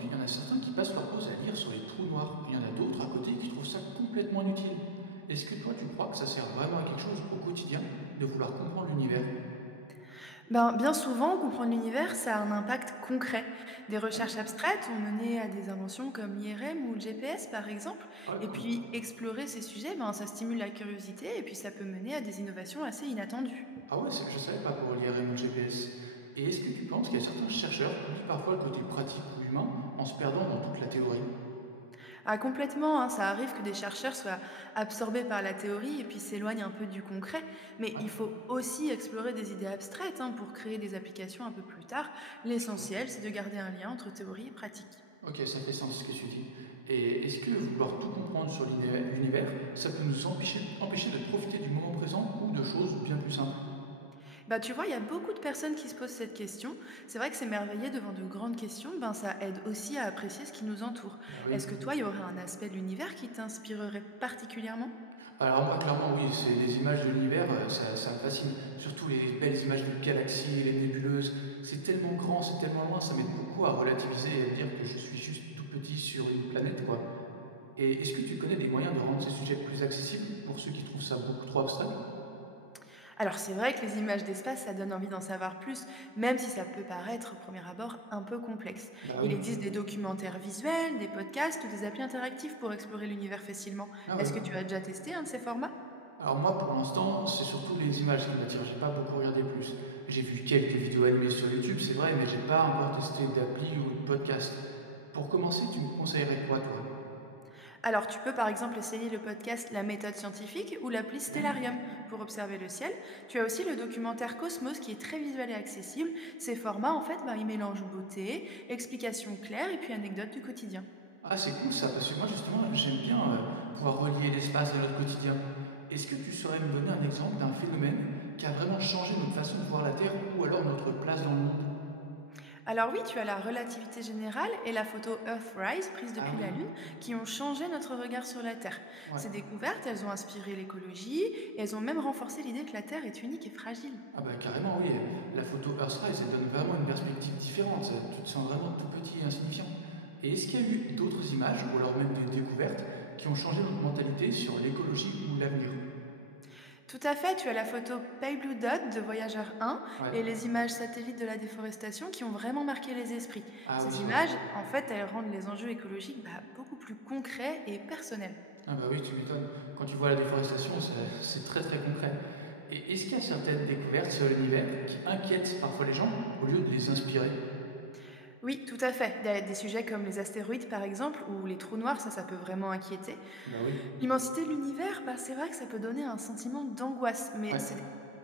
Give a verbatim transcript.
Il y en a certains qui passent leur pause à lire sur les trous noirs. Il y en a d'autres à côté qui trouvent ça complètement inutile. Est-ce que toi, tu crois que ça sert vraiment à quelque chose au quotidien de vouloir comprendre l'univers? Ben, bien souvent, comprendre l'univers, ça a un impact concret. Des recherches abstraites ont mené à des inventions comme l'I R M ou le G P S, par exemple. Ah, Et cool. puis, explorer ces sujets, ben, ça stimule la curiosité et puis ça peut mener à des innovations assez inattendues. Ah ouais, c'est que je savais pas pour l'I R M ou le G P S. Et est-ce que tu penses qu'il y a certains chercheurs qui oublient parfois le côté pratique ou humain en se perdant dans toute la théorie? Ah, complètement, hein, ça arrive que des chercheurs soient absorbés par la théorie et puis s'éloignent un peu du concret, mais il Ouais. faut aussi explorer des idées abstraites hein, pour créer des applications un peu plus tard. L'essentiel, c'est de garder un lien entre théorie et pratique. Ok, ça fait sens ce que tu dis. Et est-ce que vouloir tout comprendre sur l'univers, l'univers, ça peut nous empêcher, empêcher de profiter du moment présent ou de choses bien plus simples? Bah, tu vois, il y a beaucoup de personnes qui se posent cette question. C'est vrai que s'émerveiller devant de grandes questions, ben, ça aide aussi à apprécier ce qui nous entoure. Ah Est-ce que oui. toi, il y aurait un aspect de l'univers qui t'inspirerait particulièrement? Alors moi, clairement, oui, c'est les images de l'univers, euh, ça, ça me fascine. Surtout les belles images de galaxies, les nébuleuses. C'est tellement grand, c'est tellement loin, ça m'aide beaucoup à relativiser et à dire que je suis juste tout petit sur une planète, quoi. Et est-ce que tu connais des moyens de rendre ces sujets plus accessibles pour ceux qui trouvent ça beaucoup trop abstrait? Alors c'est vrai que les images d'espace, ça donne envie d'en savoir plus, même si ça peut paraître au premier abord un peu complexe. Bah Il oui. existe des documentaires visuels, des podcasts ou des applis interactifs pour explorer l'univers facilement. Ah Est-ce que tu ouais. as déjà testé un de ces formats? Alors moi, pour l'instant, c'est surtout les images qui m'attirent. J'ai pas beaucoup regardé plus. J'ai vu quelques vidéos animées sur YouTube, c'est vrai, mais j'ai pas encore testé d'appli ou de podcast. Pour commencer, tu me conseillerais quoi, toi? Alors, tu peux par exemple essayer le podcast La méthode scientifique ou l'appli Stellarium pour observer le ciel. Tu as aussi le documentaire Cosmos qui est très visuel et accessible. Ces formats, en fait, ben, ils mélangent beauté, explications claires et puis anecdotes du quotidien. Ah, c'est cool ça, parce que moi, justement, j'aime bien euh, pouvoir relier l'espace à notre quotidien. Est-ce que tu saurais me donner un exemple d'un phénomène qui a vraiment changé notre façon de voir la Terre ou alors notre place dans le monde? Alors oui, tu as la relativité générale et la photo Earthrise prise Ah depuis la Lune oui? qui ont changé notre regard sur la Terre. Ouais. Ces découvertes, elles ont inspiré l'écologie et elles ont même renforcé l'idée que la Terre est unique et fragile. Ah bah carrément oui, la photo Earthrise, elle donne vraiment une perspective différente, ça- tu te sens vraiment tout petit et insignifiant. Et est-ce qu'il y a eu d'autres images, ou alors même des découvertes, qui ont changé notre mentalité sur l'écologie ou l'avenir? Tout à fait, tu as la photo Pale Blue Dot de Voyageur un Ouais. et les images satellites de la déforestation qui ont vraiment marqué les esprits. Ah Ces oui, ouais. images, en fait, elles rendent les enjeux écologiques bah, beaucoup plus concrets et personnels. Ah bah oui, tu m'étonnes. Quand tu vois la déforestation, c'est c'est très très concret. Et est-ce qu'il y a certaines découvertes sur l'univers qui inquiètent parfois les gens au lieu de les inspirer? Oui, tout à fait. Des des sujets comme les astéroïdes, par exemple, ou les trous noirs, ça, ça peut vraiment inquiéter. Bah oui. L'immensité de l'univers, bah, c'est vrai que ça peut donner un sentiment d'angoisse, mais Ouais. c'est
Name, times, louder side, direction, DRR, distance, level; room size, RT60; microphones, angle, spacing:
voice 1, 0.0-7.9 8.2-9.3 14.1-14.3 18.3-18.6 23.9-31.3 37.9-38.1 42.7-42.9 45.2-53.6 61.3-61.6 65.2-77.2 77.8-81.9 89.0-89.4 94.0-94.3 96.2-104.8 105.1-106.8 111.3-111.5 121.2-131.7 136.2-136.5 139.1-139.3 144.1-155.8 160.0-160.2 163.7-164.2 168.7-177.4 183.5-183.8 187.5-187.6, right 4 dB, 70° right, 6 dB, 0.9 m, -32 dB
voice 2, 10.0-23.6 31.9-44.8 54.2-64.9 82.9-95.7 107.5-111.8 112.1-120.8 132.3-144.0 156.4-168.3 177.9-187.8, equal, ahead, 7 dB, 0.7 m, -36 dB
16.0 x 7.2 x 5.6 m, 2.9 s
figure-of-eight pair, 90°, 0 cm